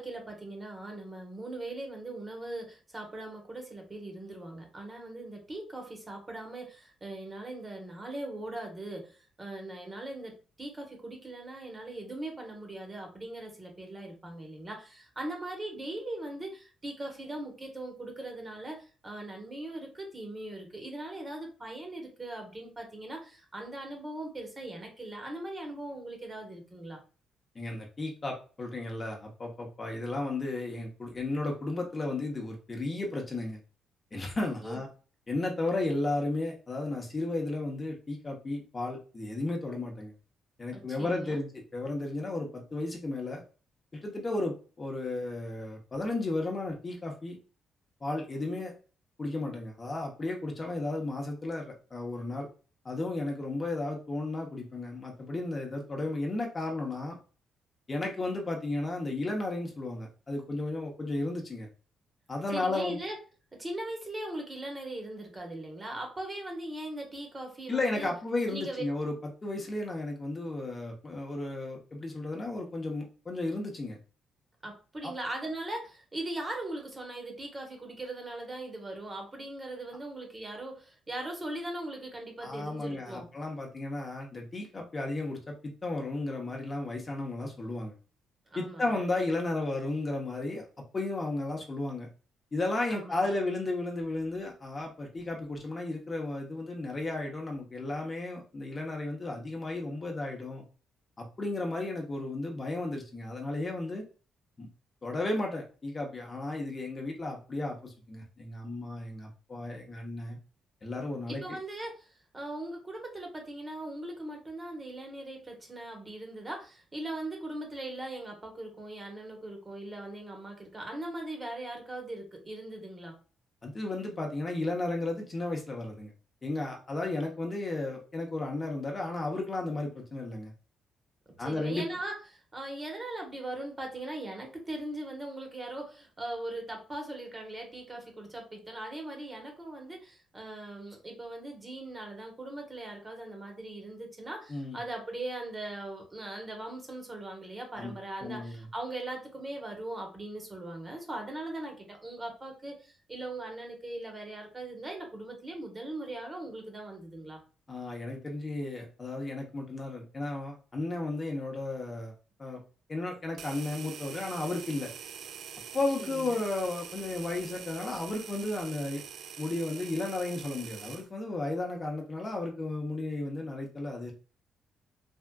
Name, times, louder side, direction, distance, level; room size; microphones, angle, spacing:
voice 1, 0.0-27.0 34.6-34.8 40.7-41.4 62.5-63.2 63.5-68.1 68.5-68.8 74.6-83.3 88.5-89.1 92.9-93.4 111.3-123.2 131.4-157.4 166.0-166.4, right 1 dB, 25° right, 1.0 m, -40 dB
voice 2, 27.5-33.6 34.1-34.9 35.3-40.1 40.6-43.4 43.9-47.4 48.0-48.7 49.2-52.5 52.8-57.2 57.9-61.7 62.3-63.0 67.7-69.1 69.4-74.0 75.0-75.1 82.4-87.9 88.5-90.6 90.9-92.1 92.5-100.6 101.2-104.0 104.6-104.7 105.0-110.4 110.8-111.4 123.6-126.1 126.4-130.5 131.4-131.8 144.5-144.8 147.8-147.9 148.2-148.7 157.7-162.1 162.4-162.6 162.9-164.9 165.7-169.0 169.4-174.1, left 2 dB, 30° left, 0.7 m, -34 dB
sound 1, 163.4-171.1, right 7 dB, 65° right, 0.3 m, -45 dB
3.5 x 2.4 x 2.2 m
cardioid pair, 90°, 0 cm